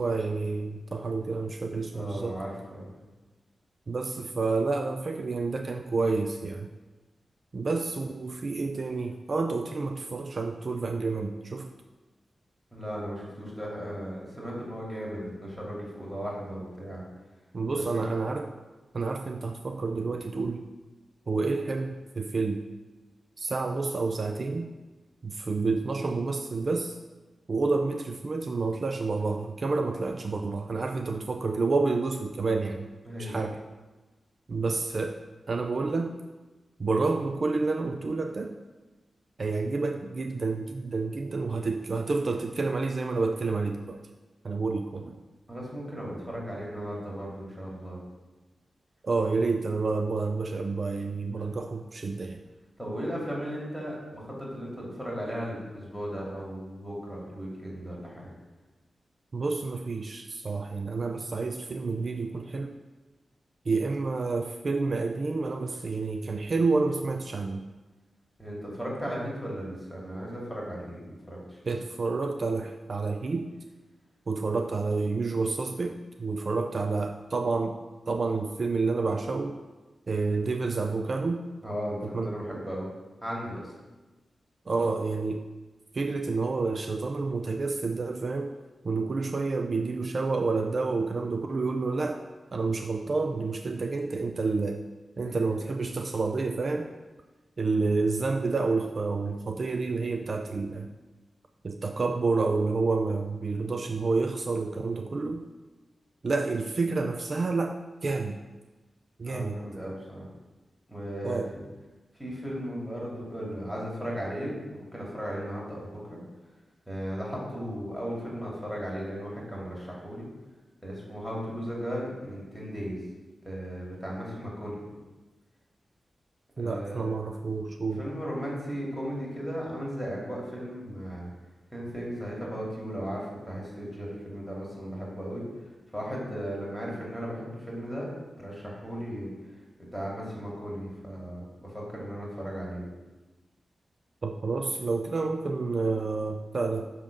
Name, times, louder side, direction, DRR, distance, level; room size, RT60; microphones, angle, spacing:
voice 1, 0.0-2.4 3.9-6.7 7.5-11.7 17.5-18.5 18.9-20.6 21.3-22.6 23.4-24.7 25.2-27.0 27.5-32.9 33.2-33.6 34.5-35.2 35.5-36.2 36.8-38.5 39.4-44.0 44.4-45.2 49.0-52.4 59.3-62.7 63.7-67.6 71.7-73.5 74.3-77.8 78.1-79.6 80.1-81.5 82.0-82.4 84.7-85.4 85.9-88.5 88.8-92.2 92.5-94.8 95.2-96.9 97.6-100.9 101.6-105.4 106.2-108.4 109.2-109.6 111.2-111.5 126.6-128.1 144.2-146.9, right 3 dB, 55° right, 5 dB, 0.3 m, -29 dB
voice 2, 1.9-2.9 12.7-17.0 17.9-18.1 33.0-33.3 45.5-48.0 51.4-51.5 52.8-58.3 68.4-71.6 81.6-82.9 83.2-83.7 95.2-95.5 109.2-110.3 110.9-111.4 112.2-116.2 116.9-120.3 120.8-123.0 123.4-124.7 126.6-127.1 128.0-131.3 131.7-135.4 135.9-138.1 138.4-139.3 139.8-142.9, equal, 5° right, -4 dB, 2.3 m, -36 dB
6.4 x 3.7 x 5.1 m, 1.2 s
cardioid pair, 65°, 0 cm